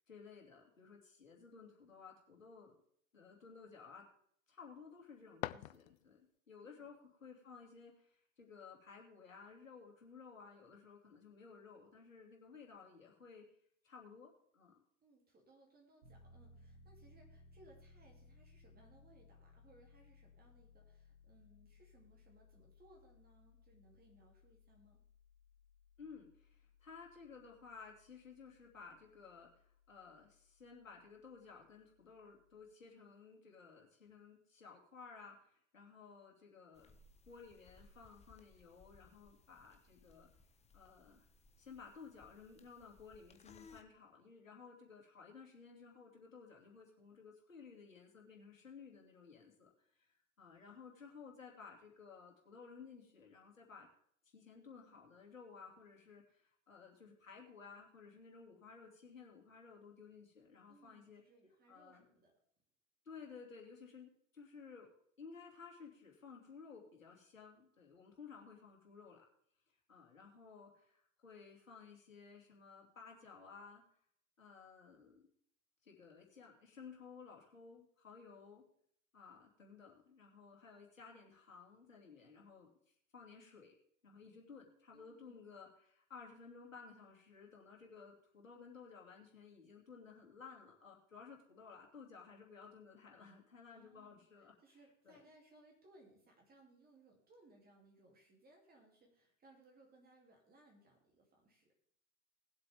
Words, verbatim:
这类的，比如说茄子炖土豆啊，土豆呃炖豆角啊，差不多都是这种东西。对，有的时候会放一些这个排骨呀、肉、猪肉啊，有的时候可能就没有肉，但是那个味道也会差不多。嗯嗯，土豆炖豆角，嗯，那其实这个菜其实它是什么样的味道啊？或者它是什么样的一个，嗯，是什么什么怎么做的呢？就你能可以描述一下吗？嗯，它这个的话，其实就是把这个呃，先把这个豆角跟土豆儿都切成这个切成小块儿啊，然后这个锅里面放放点油，然后把这个呃，先把豆角扔扔到锅里面进行翻炒，因为然后这个炒一段时间之后，这个豆角就会从这个翠绿的颜色变成深绿的那种颜色。啊，然后之后再把这个土豆扔进去，然后再把提前炖好的肉啊，或者是呃就是排骨啊，或者是那种五花肉切片的五花肉都丢进去，然后放一嗯，就些是五花肉什呃么的。对对对，尤其是就是应该它是只放猪肉比较香，对，我们通常会放猪肉啦。啊，然后会放一些什么八角啊，呃，这个酱、生抽、老抽、蚝油啊等等，然后还有加点糖在里面，然后放点水，然后一直炖，差不多嗯炖个二十分钟、半个小时，等到这个土豆跟豆角完全已经炖得很烂了，呃，主要是土豆啦，豆角还是不要炖得太烂，太烂就不好哦，吃了。就是大对。概稍微炖一下，这样子用一种炖的这样的一种时间，这样去让这个肉更加软烂这样的一个方式。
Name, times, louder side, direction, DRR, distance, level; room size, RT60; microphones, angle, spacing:
voice 1, 0.1-2.8 3.1-4.0 4.5-13.4 13.8-14.8 26.0-36.9 37.3-40.3 40.7-41.3 41.6-53.9 54.3-61.2 61.7-62.1 63.0-69.2 69.9-73.8 74.4-75.3 75.8-78.6 79.1-82.7 83.1-83.7 84.0-95.2, left 5 dB, 80° left, 0 dB, 2.9 m, -56 dB
sound 1, 4.9-6.4, left 16 dB, 55° left, 0.6 m, -46 dB
voice 2, 15.0-25.0 60.7-62.4 84.9-85.4 93.7-101.7, right 2 dB, 25° right, 0 dB, 3.0 m, -66 dB
Piano, 16.0-32.7, left 3 dB, 70° right, 3.9 m, -65 dB
sound 2, 36.7-43.8, left 4 dB, 15° left, 1.1 m, -65 dB
20.0 x 7.9 x 3.6 m, 0.66 s
figure-of-eight pair, 85°, 38 cm